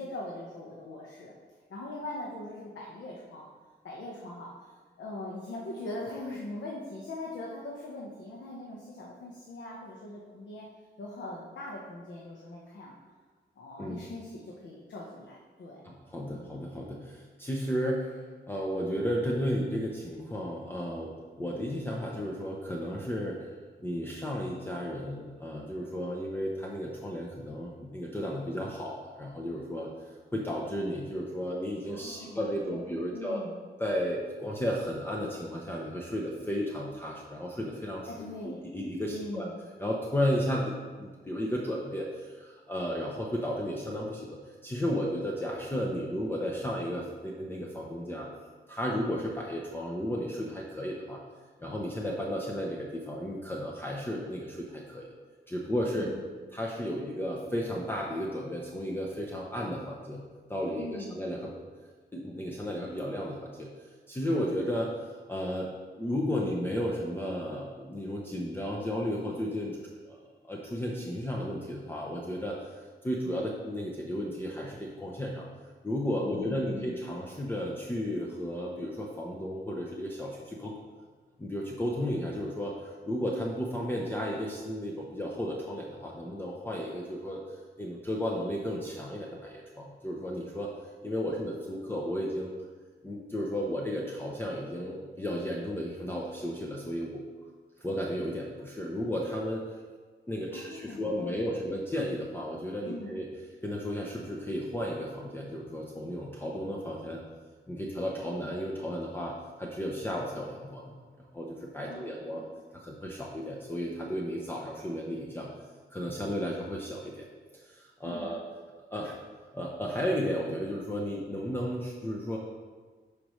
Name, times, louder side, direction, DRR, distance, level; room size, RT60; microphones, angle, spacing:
voice 1, 0.0-1.3 1.7-3.5 3.8-10.7 11.0-12.9 13.6-15.8 16.3-16.5 31.8-33.6 38.1-38.6 39.1-39.6 55.9-56.3 60.7-61.2 76.2-76.9 100.5-101.6 102.8-103.2 111.8-112.5 118.0-118.3, left 2 dB, 85° left, -3 dB, 1.1 m, -41 dB
voice 2, 15.8-18.2 18.5-21.1 21.4-23.5 23.8-29.9 30.3-33.4 33.8-38.1 38.4-39.5 39.8-44.3 44.6-48.3 48.7-51.2 51.6-55.1 55.5-56.1 56.5-60.2 60.5-61.5 62.1-70.2 70.4-75.5 75.8-80.7 81.4-90.7 91.0-92.5 93.0-97.2 97.8-99.6 100.3-103.3 103.6-107.2 107.7-112.4 112.7-115.5 115.9-117.3 117.5-118.4 118.9-119.2 119.5-122.4, equal, 10° left, -3 dB, 0.7 m, -33 dB
11.5 x 5.1 x 3.1 m, 1.4 s
wide cardioid pair, 140°, 18 cm